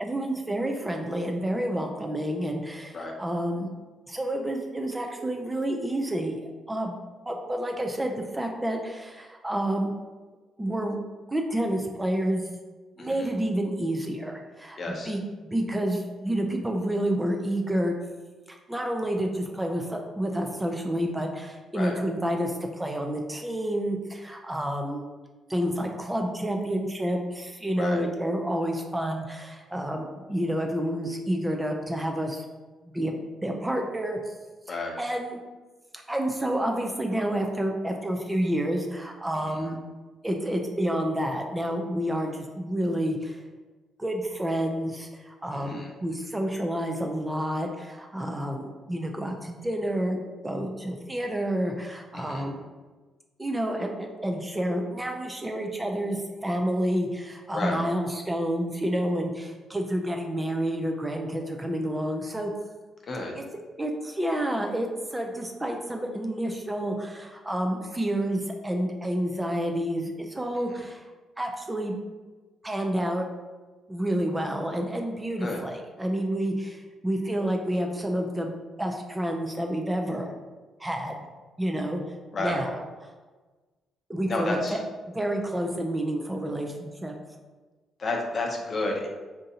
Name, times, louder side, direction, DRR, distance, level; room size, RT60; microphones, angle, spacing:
voice 1, 0.0-3.7 4.1-7.0 7.3-9.9 10.6-11.0 11.3-12.5 13.0-17.9 18.5-25.0 25.5-32.4 32.8-33.1 33.4-34.3 34.7-35.4 36.1-39.8 40.2-43.4 44.0-52.7 53.4-62.5 63.4-63.5 63.8-71.1 71.4-72.0 72.6-73.3 73.9-80.3 80.8-81.2 81.6-82.0 82.4-82.8 84.1-84.8 85.1-87.2, right 1 dB, 15° right, 2 dB, 0.4 m, -29 dB
voice 2, 13.0-13.3 14.8-15.1 21.7-21.9 27.8-28.0 34.7-34.9 39.3-39.7 45.5-45.9 52.1-52.4 57.5-57.8 63.1-63.3 75.4-75.6 82.3-82.6 84.3-84.8 88.0-89.1, left 2 dB, 45° left, 0 dB, 0.7 m, -31 dB
3.7 x 2.6 x 2.7 m, 1.3 s
cardioid pair, 90°, 0 cm